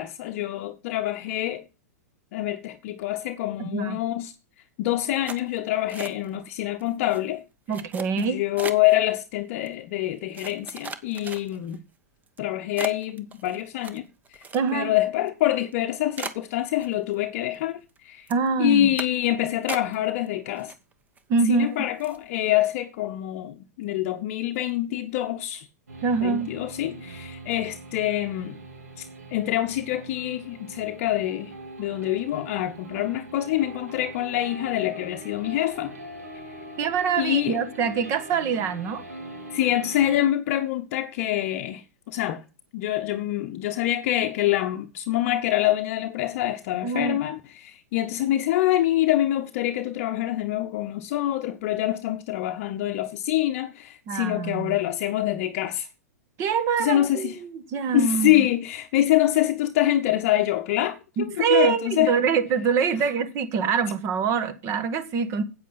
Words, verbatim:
casa. Yo trabajé, a ver, te explico, hace como Ajá. unos doce años yo trabajé en una oficina contable. Ok. Yo era la asistente de, de- de gerencia y mm, trabajé ahí varios años, pero Ajá. después por diversas circunstancias lo tuve que dejar Ah. y empecé a trabajar desde casa. Sin Ujú. embargo, eh, hace como en el dos mil veintidós, Ajá. veintidós, sí, este, entré a un sitio aquí cerca de, de donde vivo a comprar unas cosas y me encontré con la hija de la que había sido mi jefa. Qué maravilla, o Y sea, qué casualidad, ¿no? sí, entonces ella me pregunta que, o sea, yo, yo, yo sabía que, que la, su mamá, que era la dueña de la empresa, estaba Oh, enferma. Y entonces me dice, ay, mira, a mí me gustaría que tú trabajaras de nuevo con nosotros, pero ya no estamos trabajando en la oficina, sino que ah, ahora lo hacemos desde casa. qué Entonces no sé si, maravilla. sí, me dice, no sé si tú estás interesada. Y yo, claro, Sí, claro, claro. Entonces, tú le dijiste, tú le dijiste que sí, claro, por favor, claro que sí, con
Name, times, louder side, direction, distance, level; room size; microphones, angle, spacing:
voice 1, 0.0-1.6 2.3-4.3 4.8-7.4 8.2-11.8 12.4-14.5 14.7-18.3 18.6-20.7 21.5-25.7 26.2-28.6 29.0-36.0 36.4-36.6 37.2-37.6 39.5-42.4 42.7-55.9 56.8-57.4 57.9-62.1, left 14 dB, 50° left, 0.8 m, -25 dB
voice 2, 3.6-4.0 7.7-8.4 14.5-14.9 18.3-18.9 21.3-21.8 26.0-26.5 36.8-39.0 46.8-47.2 54.1-54.7 56.4-58.5 61.2-65.4, right 6 dB, 35° right, 1.6 m, -25 dB
sound 1, 5.3-6.5 6.8-7.2 7.7-9.0 9.7-9.8 10.3-11.8 12.3-12.4 12.8-15.0 15.3-15.4 15.7-15.8 16.2-17.2 17.5-18.0 18.3-18.5 19.0-19.3 19.7-20.3 20.6-21.2 21.6-21.7 22.0-22.3, right 5 dB, 20° right, 1.1 m, -37 dB
sound 2, 25.9-40.2, right 1 dB, 75° right, 3.0 m, -41 dB
8.5 x 8.3 x 5.7 m
hypercardioid pair, 105°, 9 cm